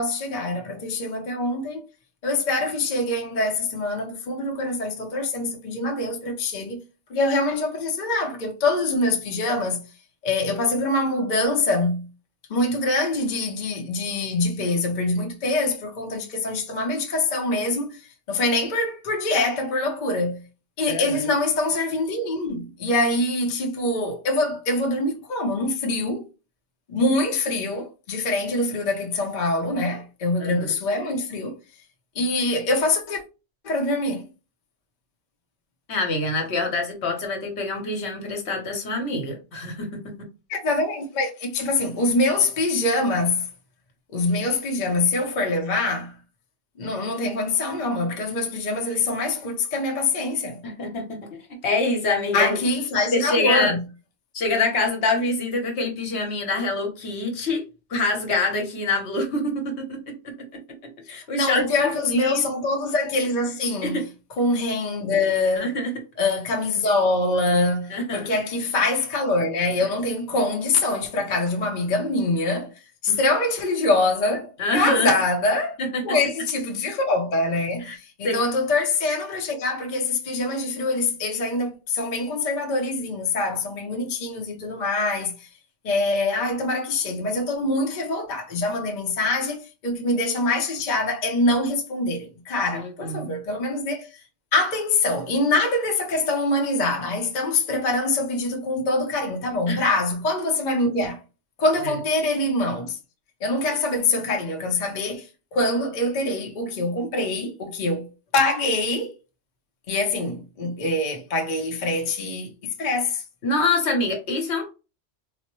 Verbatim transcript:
chegar. Era para ter chego até ontem. Eu espero que chegue ainda essa semana. Do fundo do coração, estou torcendo, estou pedindo a Deus para que chegue, porque eu realmente vou precisar. Porque todos os meus pijamas, é, eu passei por uma mudança muito grande de, de, de, de peso. Eu perdi muito peso por conta de questão de tomar medicação mesmo. Não foi nem por, por dieta, por loucura. E é. eles não estão servindo em mim. E aí, tipo, eu vou, eu vou dormir como? Num frio, muito frio, diferente do frio daqui de São Paulo, né? O Rio Grande do Sul é muito frio. E eu faço o que para dormir? É, amiga, na pior das hipóteses, você vai ter que pegar um pijama emprestado da sua amiga. Exatamente. Mas, e, tipo assim, os meus pijamas, os meus pijamas, se eu for levar, não, não tem condição, meu amor, porque os meus pijamas, eles são mais curtos que a minha paciência. É isso, amiga. Aqui faz você chega, chega da casa da visita com aquele pijaminha da Hello Kitty, rasgado aqui na blusa. O não, o pior que os meus são todos aqueles assim, com renda, uh, camisola, porque aqui faz calor, né? E eu não tenho condição de ir pra casa de uma amiga minha, extremamente religiosa, casada, com esse tipo de roupa, né? Então eu tô torcendo pra chegar, porque esses pijamas de frio, eles, eles ainda são bem conservadorzinhos, sabe? São bem bonitinhos e tudo mais. É, ai, tomara que chegue, mas eu tô muito revoltada. Já mandei mensagem e o que me deixa mais chateada é não responderem. Cara, por favor, pelo menos dê atenção. E nada dessa questão humanizada. Ah, estamos preparando seu pedido com todo carinho. Tá bom, prazo. Quando você vai me enviar? Quando eu vou ter ele em mãos? Eu não quero saber do seu carinho, eu quero saber quando eu terei o que eu comprei, o que eu paguei. E assim, é, paguei frete expresso. Nossa, amiga, isso é um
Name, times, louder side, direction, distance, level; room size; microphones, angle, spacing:
voice 1, 0.0-1.8 2.2-6.8 7.1-9.8 10.2-12.1 12.5-20.4 20.8-26.3 26.9-31.6 32.2-33.2 33.6-34.3 40.5-43.5 44.1-46.2 46.8-50.6 52.3-53.8 61.1-64.0 64.4-65.7 66.2-72.7 73.0-75.8 76.0-85.5 85.8-94.2 94.5-101.2 101.6-103.0 103.4-105.3 105.5-109.1 109.9-113.2, left 2 dB, 45° left, 0.7 m, -24 dB
voice 2, 20.9-21.3 30.4-30.7 35.9-40.3 50.6-51.2 51.6-52.6 53.1-53.7 54.3-60.6 61.1-62.4 63.8-64.0 65.6-65.9 67.9-68.3 69.8-69.9 73.1-73.2 74.6-75.1 75.8-76.0 77.8-78.0 78.2-78.4 92.7-93.3 99.7-99.8 101.8-101.9 113.4-114.7, left 2 dB, 65° left, 1.1 m, -26 dB
3.9 x 2.0 x 3.0 m
omnidirectional pair, 1.2 m